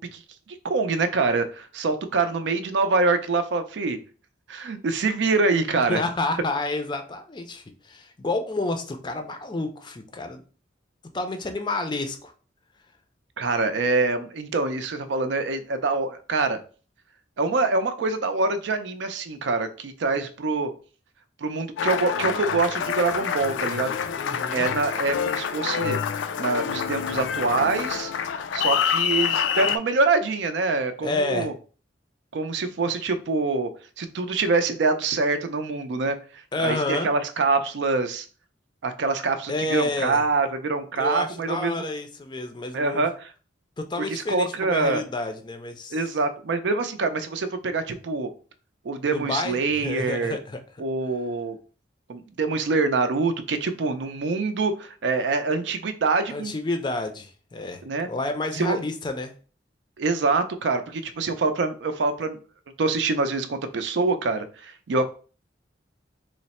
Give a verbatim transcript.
pique King Kong, né, cara? Solta o cara no meio de Nova York lá e fala, fi, se vira aí, cara. Exatamente, filho. Igual o monstro, o cara maluco, filho. O cara totalmente animalesco. Cara, é. Então, isso que você tá falando é, é, é da hora. Cara, é uma, é uma coisa da hora de anime, assim, cara, que traz pro, pro mundo. Que é, o, que é o que eu gosto de Dragon Ball, tá ligado? É, na, é como se fosse na, nos tempos atuais, só que eles deram uma melhoradinha, né? É. Como, como se fosse, tipo, se tudo tivesse dado certo no mundo, né? Aí você tem Aham. aquelas cápsulas, aquelas cápsulas que viram É. casa, viram Eu carro, acho mas da ao mesmo. hora isso mesmo, mas não. Aham. Totalmente Porque se diferente pra uma coloca. realidade, né? Mas. Exato. Mas mesmo assim, cara, mas se você for pegar, tipo, o Demon Dubai? Slayer, o o Demon Slayer Naruto, que é tipo, no mundo, é, é antiguidade, Antiguidade. É. né? Lá é mais Se, vo- realista, né? Exato, cara, porque tipo assim, eu falo pra, eu falo pra, eu tô assistindo às vezes com outra pessoa, cara, e eu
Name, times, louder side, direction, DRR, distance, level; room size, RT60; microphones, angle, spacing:
voice 1, 0.5-4.0 4.5-6.0 13.4-16.6 17.4-20.7 21.4-23.9 24.5-26.0 26.4-28.1 28.5-31.5 32.3-33.7 34.0-36.2 36.6-38.3 38.8-41.8 42.7-43.3 44.0-45.0 45.9-48.3 48.8-50.4 50.8-51.6 52.1-56.5 57.8-58.1 58.5-58.8 60.0-62.4 62.8-65.1, right 3 dB, 75° right, 9 dB, 0.4 m, -25 dB
voice 2, 5.9-10.4 11.1-12.3 24.1-24.7 31.0-31.5 36.5-37.1 39.5-40.2 41.0-43.0 43.8-46.0 49.1-50.6 56.3-57.8 58.1-59.3, left 2 dB, 25° left, 6 dB, 0.4 m, -29 dB
Applause, 21.8-29.8, left 7 dB, 90° left, 0.3 m, -27 dB
3.1 x 2.0 x 4.1 m, 0.38 s
head